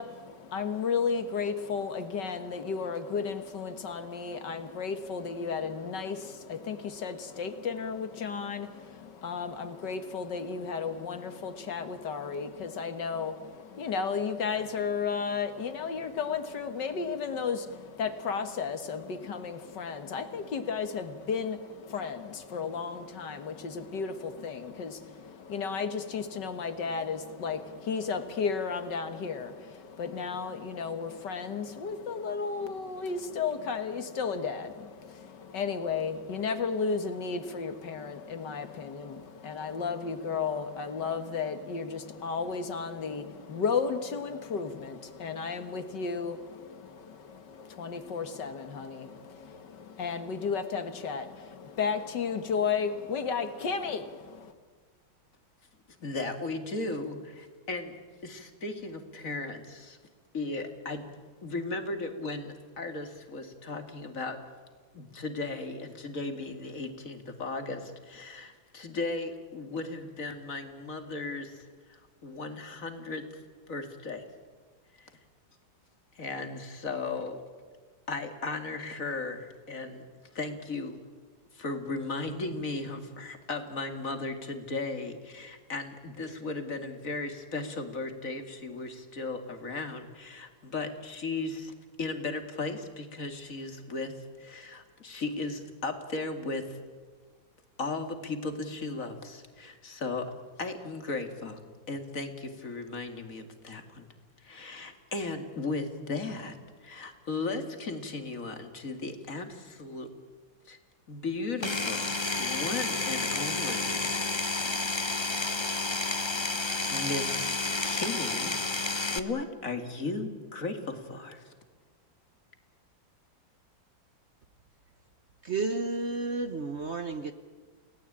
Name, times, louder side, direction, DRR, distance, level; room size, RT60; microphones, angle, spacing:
voice 1, 0.0-54.5, left 5 dB, 65° left, 10 dB, 2.1 m, -33 dB
voice 2, 56.0-58.0 58.2-60.0 60.3-61.1 61.4-64.4 64.9-73.4 73.7-74.2 75.0-75.1 76.1-77.4 78.1-80.0 80.3-81.0 81.5-94.1 94.4-96.8 97.8-100.3 100.6-101.6 101.9-104.1 104.4-110.1 110.7-110.8 111.1-114.1 116.9-117.5 117.8-118.6 119.1-121.5, left 3 dB, 45° left, 7 dB, 2.6 m, -36 dB
Power tool, 111.6-119.2, left 3 dB, 20° left, 0.9 m, -30 dB
voice 3, 125.4-127.3, right 3 dB, 45° right, 10 dB, 1.1 m, -31 dB
29.0 x 18.5 x 8.8 m, 1.5 s
omnidirectional pair, 2.0 m